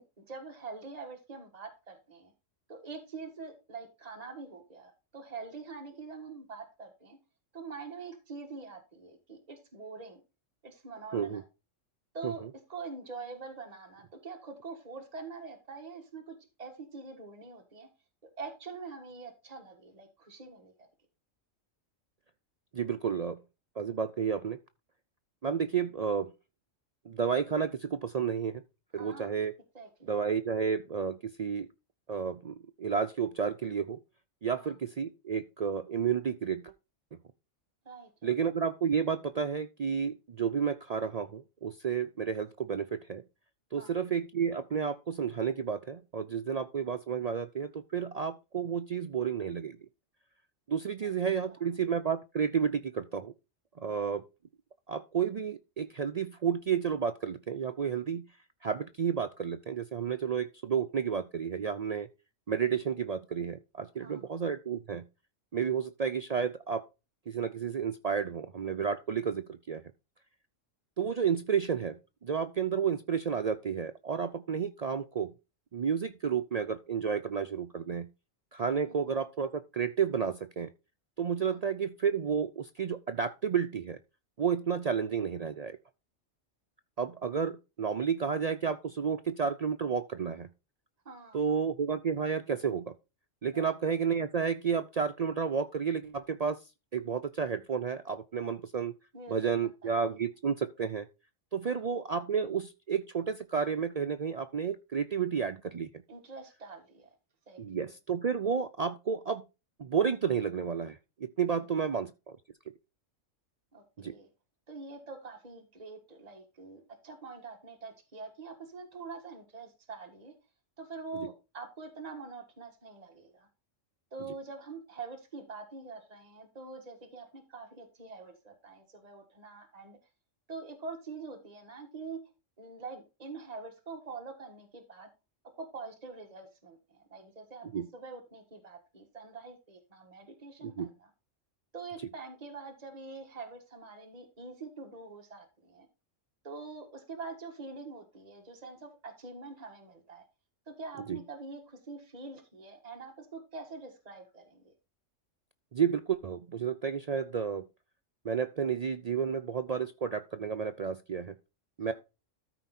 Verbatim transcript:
जब healthy habits की हम बात करते हैं, तो एक चीज़ लाइक खाना भी हो गया, तो हेल्दी खाने की जब हम बात करते हैं, तो माइंड में एक चीज़ ही आती है कि it's boring, it's hmm, hmm. Monotonous. तो हुँ, हुँ। इसको एन्जॉयबल बनाना, तो क्या खुद को फ़ोर्स करना रहता है या इसमें कुछ ऐसी चीज़ें ढूँढनी होती हैं, जो एक्चुअल में हमें ये अच्छा लगे, लाइक खुशी मिले करके? जी, बिल्कुल अ, वाज़िब बात कही आपने। मैम देखिए अ, दवाई खाना किसी को पसंद नहीं है, फिर वो हाँ, चाहे एग्ज़ैक्टली। दवाई चाहे अ, किसी अ, इलाज के उपचार के लिए हो या फिर हाँ, किसी एक इम्यूनिटी क्रिएट करने हो। Right, right. लेकिन अगर आपको ये बात पता है कि जो भी मैं खा रहा हूँ, उससे मेरे हेल्थ को बेनिफिट है, तो हाँ, सिर्फ़ एक ये अपने आप को समझाने की बात है और जिस दिन आपको ये बात समझ में आ जाती है, तो फिर आपको वो चीज़ बोरिंग नहीं लगेगी। दूसरी चीज़ है यहाँ अच्छा। थोड़ी-सी मैं बात क्रिएटिविटी की करता हूँ। अ, आप कोई भी एक हेल्दी फूड की चलो बात कर लेते हैं या कोई हेल्दी हैबिट की ही बात कर लेते हैं। जैसे हमने चलो एक सुबह उठने की बात करी है या हमने मेडिटेशन की बात करी है। आज की डेट में हाँ, बहुत सारे टूल्स हैं। मेबी हो सकता है कि शायद आप किसी न किसी से इंस्पायर्ड हों। हमने विराट कोहली का ज़िक्र किया है। तो वो जो इंस्पिरेशन है, जब आपके अंदर वो इंस्पिरेशन आ जाती है और आप अपने ही काम को म्यूज़िक के रूप में अगर एन्जॉय करना शुरू कर दें, खाने को अगर आप थोड़ा-सा क्रिएटिव बना सकें, तो मुझे हाँ, लगता है कि फिर वो उसकी जो अडैप्टेबिलिटी है, वो इतना चैलेंजिंग नहीं रह जाएगा। अब अगर नॉर्मली कहा जाए कि आपको सुबह उठ के चार किलोमीटर वॉक करना है, तो हाँ, होगा कि हाँ यार कैसे होगा? लेकिन आप कहें कि नहीं ऐसा है कि आप चार किलोमीटर आप वॉक करिए लेकिन आपके पास एक बहुत अच्छा हेडफ़ोन है, आप अपने मनपसंद म्यूज़िक भजन सुनकर। या गीत सुन सकते हैं। तो फिर वो आपने उस एक छोटे से कार्य में कहीं न कहीं आपने एक क्रिएटिविटी ऐड कर ली है। इंटरेस्ट डाल दिया है, एग्ज़ैक्टली। येस, तो फिर वो आपको अब बोरिंग तो नहीं लगने वाला है। इतनी बात तो मैं मान सकता हूँ इस चीज़ के लिए। जी। ओके। तो ये तो काफ़ी ग्रेट लाइक अच्छा पॉइंट आपने टच किया कि आप उसमें थोड़ा-सा इंटरेस्ट डालिए, तो फिर वो जी, आपको इतना मोनोटोनस नहीं लगेगा। जी। तो जब हम हैबिट्स की बात ही कर रहे हैं, तो जैसे कि आपने काफ़ी अच्छी हैबिट्स बताई, सुबह उठना एंड तो एक और चीज़ होती है ना कि लाइक इन हैबिट्स को फॉलो करने के बाद आपको पॉजिटिव रिजल्ट्स मिलते हैं। लाइक जैसे आपने जी, सुबह उठने की बात की, सनराइज़ देखना, मेडिटेशन जी, करना। तो एक जी। टाइम के बाद जब ये हैबिट्स हमारे लिए इजी टू डू हो जाती हैं, तो उसके बाद जो फीलिंग होती है, जो सेंस ऑफ अचीवमेंट हमें मिलता है, तो क्या आपने जी। कभी ये खुशी फील की है एंड आप उसको कैसे डिस्क्राइब करेंगे? जी, बिल्कुल अ, मुझे लगता है कि शायद अ, मैंने अपने निजी जीवन में बहुत बार इसको अडॉप्ट करने का मैंने प्रयास किया है। मैं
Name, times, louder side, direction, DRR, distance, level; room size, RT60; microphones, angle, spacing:
voice 1, 0.0-2.3 2.7-7.2 7.5-10.2 10.6-11.4 12.1-12.4 12.7-17.9 18.4-20.9 28.9-29.3 29.7-30.2 34.5-34.7 37.8-38.3 43.7-43.9 51.0-51.1 51.4-51.6 53.9-54.0 64.0-64.2 78.8-79.0 81.5-81.6 91.0-91.4 93.5-93.7 99.1-99.5 99.8-99.9 101.7-101.8 106.1-107.1 107.5-107.6 111.5-111.8 113.7-114.3 114.7-120.3 120.8-123.5 124.1-130.0 130.5-132.2 132.6-135.1 135.6-141.1 141.7-145.9 146.4-150.2 150.7-154.7, right 4 dB, 30° right, 4 dB, 1.6 m, -45 dB
voice 2, 22.7-23.4 23.8-24.6 25.4-26.3 27.1-28.6 28.9-29.5 30.0-31.7 32.1-34.0 34.4-36.7 38.2-43.2 43.7-49.8 50.7-53.3 53.8-54.2 54.9-58.2 58.6-62.1 62.5-65.0 65.5-66.8 67.3-69.8 71.0-75.3 75.7-78.1 78.5-80.7 81.2-84.0 84.4-85.8 87.0-90.5 91.3-92.9 93.4-96.6 96.9-98.9 99.3-101.1 101.5-105.9 107.6-109.4 109.8-112.4 114.0-114.2 121.1-121.3 137.7-137.9 140.6-140.9 151.1-151.2 155.7-157.7 158.2-161.4 161.8-161.9, right 6 dB, 70° right, 10 dB, 0.3 m, -31 dB
13.0 x 4.6 x 4.2 m, 0.28 s
omnidirectional pair, 1.3 m